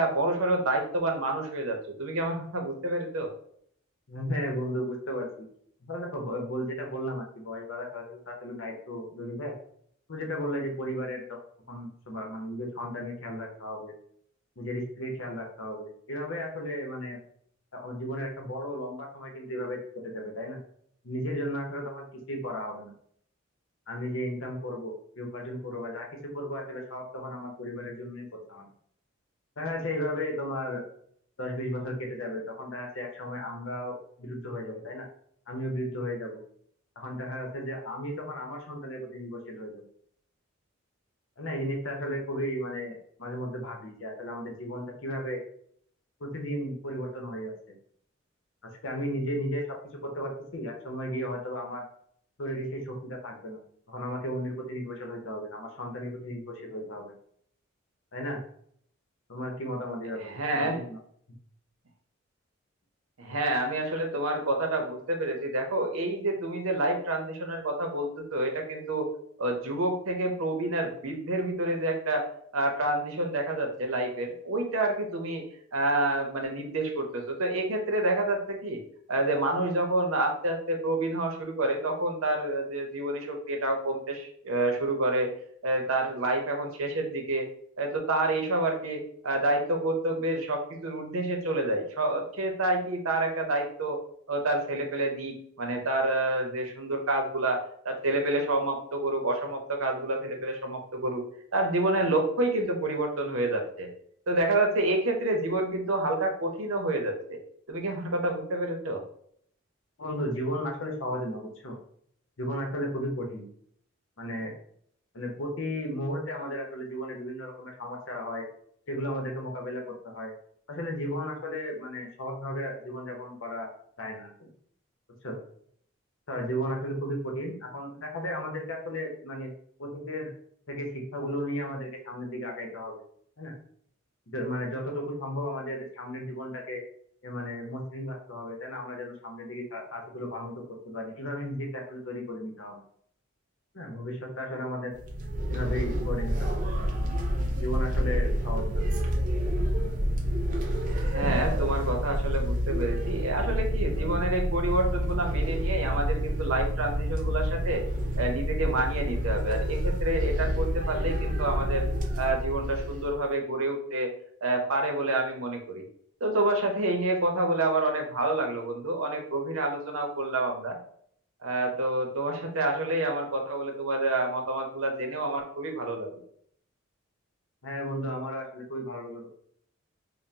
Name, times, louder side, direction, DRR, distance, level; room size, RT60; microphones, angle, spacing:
voice 1, 0.0-3.3 60.3-60.8 63.2-69.1 69.4-72.3 72.5-75.4 75.7-78.8 79.1-85.3 85.6-87.5 87.8-94.0 94.3-97.6 97.8-101.2 101.5-103.9 104.3-107.4 107.7-109.0 150.9-157.8 158.2-161.8 162.2-164.1 164.4-165.8 166.2-170.8 171.4-176.2, right 2 dB, 85° right, 3 dB, 0.8 m, -28 dB
voice 2, 4.1-5.3 5.8-9.5 10.1-11.4 11.7-13.9 14.6-17.2 17.7-19.8 20.0-20.6 21.0-22.9 23.9-28.7 29.6-30.8 31.4-35.1 35.5-36.4 37.0-39.8 41.4-45.4 46.2-47.5 48.6-49.8 50.0-51.8 52.4-53.6 53.9-57.0 58.1-58.4 59.3-61.0 110.0-111.8 112.4-113.4 114.2-114.5 115.1-118.4 118.9-120.3 120.7-123.7 124.0-124.5 125.2-125.4 126.3-129.5 129.8-130.3 130.7-133.0 133.4-133.5 134.3-136.8 137.2-142.8 143.7-145.0 145.5-146.6 147.5-148.8 177.6-179.3, equal, 65° left, 2 dB, 0.9 m, -34 dB
sound 1, 145.0-163.2, equal, 40° right, 0.5 m, -28 dB
5.3 x 2.2 x 2.8 m, 0.64 s
head